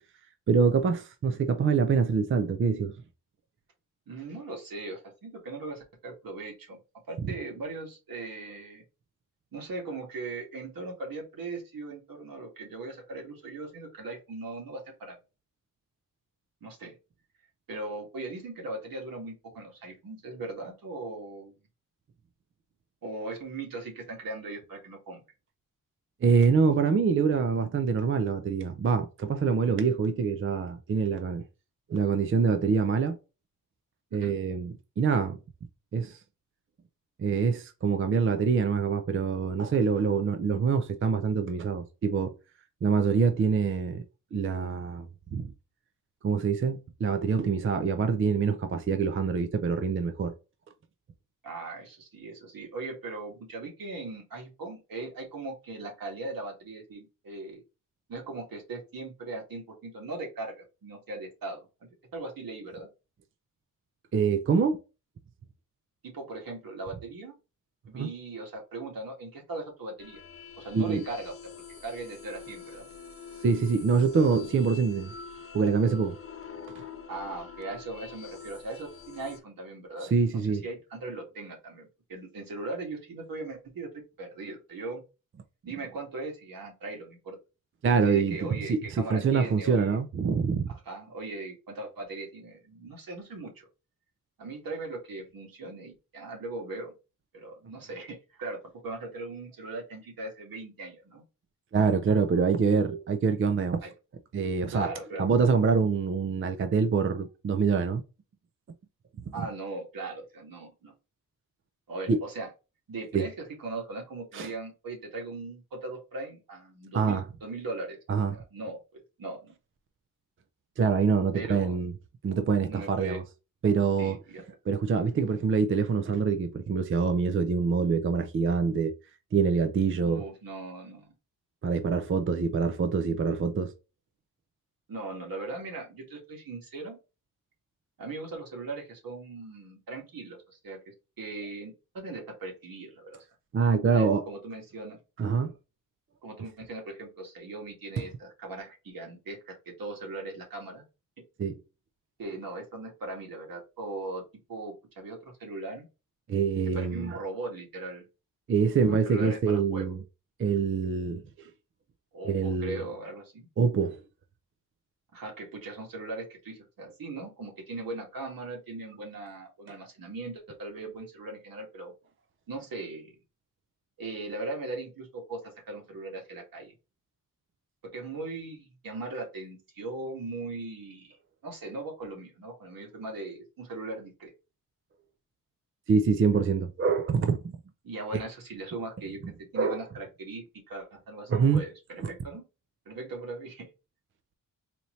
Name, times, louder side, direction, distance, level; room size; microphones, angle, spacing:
voice 1, 0.5-2.9 26.2-31.4 31.9-33.2 34.1-35.4 35.9-36.2 37.2-42.3 42.8-44.0 44.3-45.5 46.2-50.3 64.1-64.8 67.9-68.1 70.7-71.0 73.4-75.1 75.5-76.2 76.7-76.8 80.0-80.6 87.8-90.7 101.7-103.8 104.3-108.0 112.1-112.2 113.1-113.2 114.3-114.5 116.9-117.2 118.1-118.4 120.8-121.9 122.2-123.2 123.6-124.2 124.7-128.9 129.3-130.2 131.6-133.7 143.5-144.2 145.2-145.5 151.4-151.6 156.3-157.2 158.5-160.0 160.4-161.5 162.2-162.8 163.6-164.0 185.9-187.5 188.1-188.2 189.2-189.8 191.3-191.6 192.0-192.1, right 5 dB, 35° right, 0.4 m, -25 dB
voice 2, 4.1-6.8 7.1-8.8 9.5-15.2 16.6-17.0 17.7-21.5 23.0-25.2 34.1-34.4 51.4-57.6 58.1-62.9 66.0-67.3 67.9-70.2 70.6-71.4 71.8-72.9 77.1-85.0 85.6-87.4 87.9-90.0 90.7-93.7 94.4-96.9 97.3-101.2 103.8-103.9 104.7-105.3 109.3-110.9 111.9-112.5 112.9-118.0 118.3-118.8 119.2-119.5 121.3-121.8 122.7-123.2 124.0-124.4 130.0-131.1 134.9-137.0 138.0-143.3 143.9-145.0 146.2-150.8 152.2-154.2 154.5-155.9 156.7-158.1 158.9-159.9 162.1-163.5 165.1-171.9 172.5-173.1 174.0-176.7 177.8-181.1 181.4-184.3 187.8-189.2 189.5-192.4 192.9-193.7, right 2 dB, 75° right, 1.8 m, -39 dB
sound 1, 70.0-79.4, left 6 dB, 40° left, 0.6 m, -45 dB
4.2 x 2.7 x 3.1 m
wide cardioid pair, 135°, 35 cm